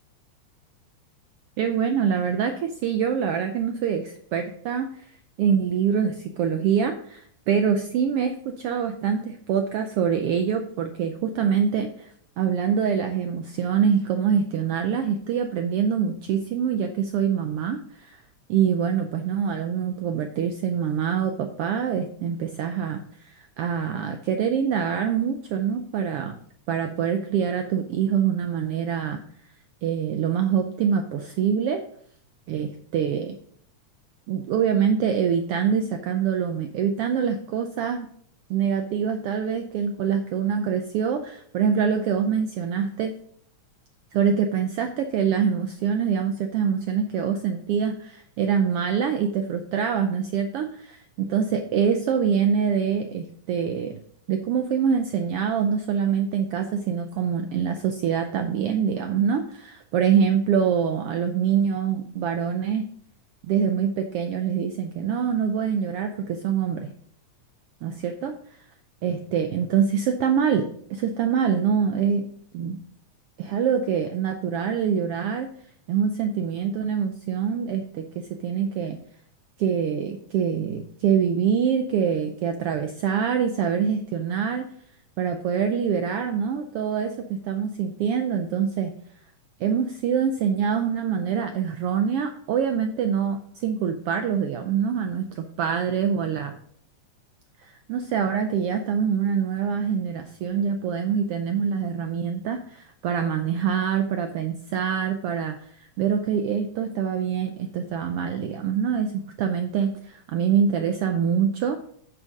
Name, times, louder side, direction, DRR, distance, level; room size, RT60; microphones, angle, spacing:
voice 1, 1.6-5.1 5.4-18.2 18.5-26.4 26.7-29.2 29.8-31.8 32.5-33.4 34.3-38.1 38.5-43.1 44.1-54.0 54.3-62.9 63.4-66.9 67.8-68.3 69.0-72.3 72.5-72.8 73.4-75.5 75.9-79.0 79.6-84.7 85.2-88.9 89.6-96.5 97.6-111.8, right 7 dB, 80° right, 6 dB, 1.3 m, -25 dB
9.2 x 6.0 x 5.2 m, 0.62 s
omnidirectional pair, 3.3 m